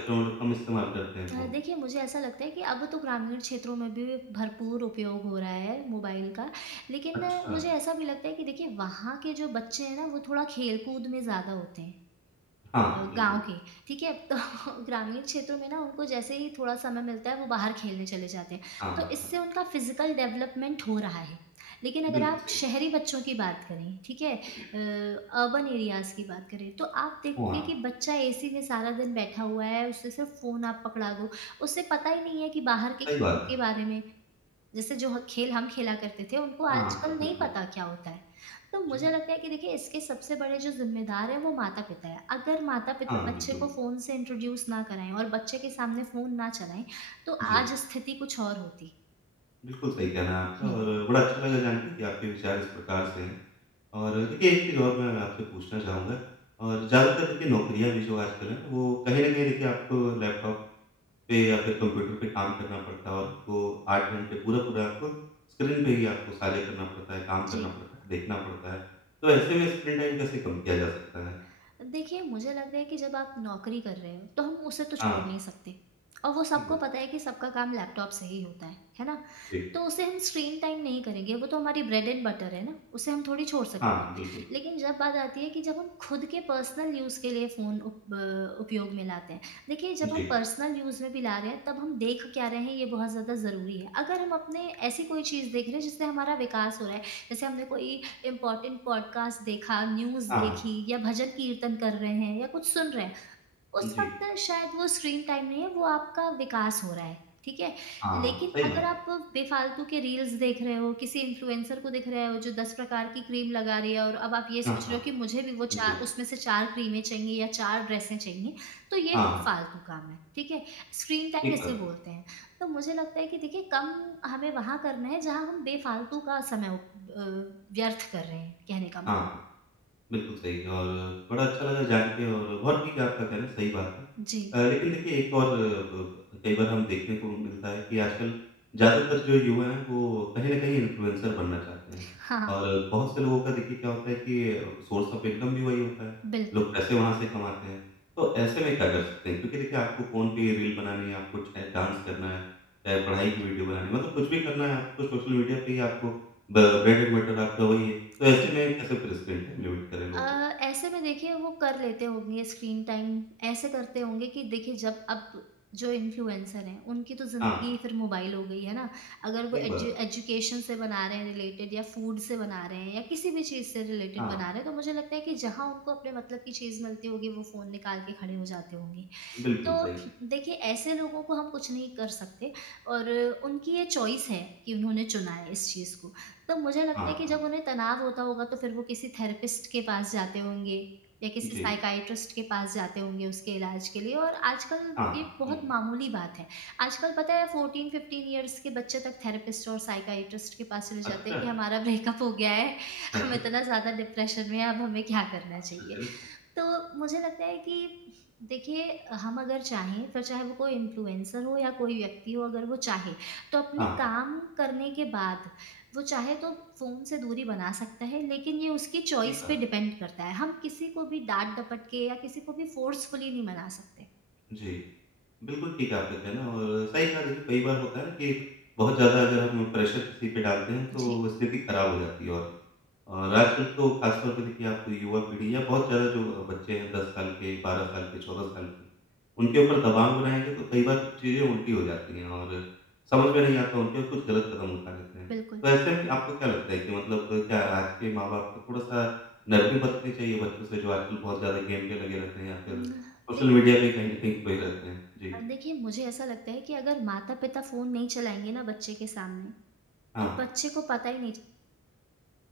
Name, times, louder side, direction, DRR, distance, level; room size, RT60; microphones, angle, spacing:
voice 1, 0.1-1.5 7.4-7.6 12.7-13.2 18.8-19.0 22.1-22.2 27.4-27.6 33.1-33.3 36.7-36.9 37.2-37.3 43.1-43.6 47.5-47.6 49.6-53.3 53.9-56.2 56.6-60.5 61.3-65.1 65.6-67.7 68.0-68.8 69.2-71.3 75.0-75.2 79.5-79.6 83.8-84.4 90.1-90.2 100.3-100.5 104.0-104.1 108.0-108.8 114.6-114.7 115.7-115.9 119.1-119.4 121.4-121.7 129.1-129.2 130.1-133.9 134.5-136.1 136.4-138.3 138.7-142.0 142.5-146.1 146.5-147.8 148.2-149.9 150.1-151.2 151.5-152.4 152.8-156.1 156.5-160.2 167.4-167.6 169.5-169.8 174.2-174.4 179.3-180.0 187.0-187.1 191.5-191.7 195.0-195.1 195.5-195.6 201.3-201.4 203.1-203.2 205.9-206.1 213.8-213.9 224.5-224.8 225.4-228.3 228.8-230.0 230.3-231.3 231.7-232.4 233.1-238.7 239.4-242.6 243.1-245.3 245.6-248.4 248.7-249.1 249.5-252.8 253.3-255.3 260.1-260.3, left 1 dB, 25° left, -4 dB, 1.2 m, -28 dB
voice 2, 1.3-11.9 12.9-33.1 33.5-34.0 34.7-43.1 43.4-48.9 50.6-50.8 67.5-67.7 71.4-75.7 76.2-103.4 103.7-107.2 107.4-119.2 119.5-129.1 134.2-134.5 142.0-142.5 146.2-146.5 160.1-165.4 165.7-190.9 191.2-208.0 208.5-224.1 230.9-231.2 245.3-245.6 252.6-253.4 255.3-259.5 260.2-261.4, right 6 dB, 75° right, 9 dB, 0.3 m, -32 dB
7.1 x 2.6 x 2.4 m, 0.69 s
head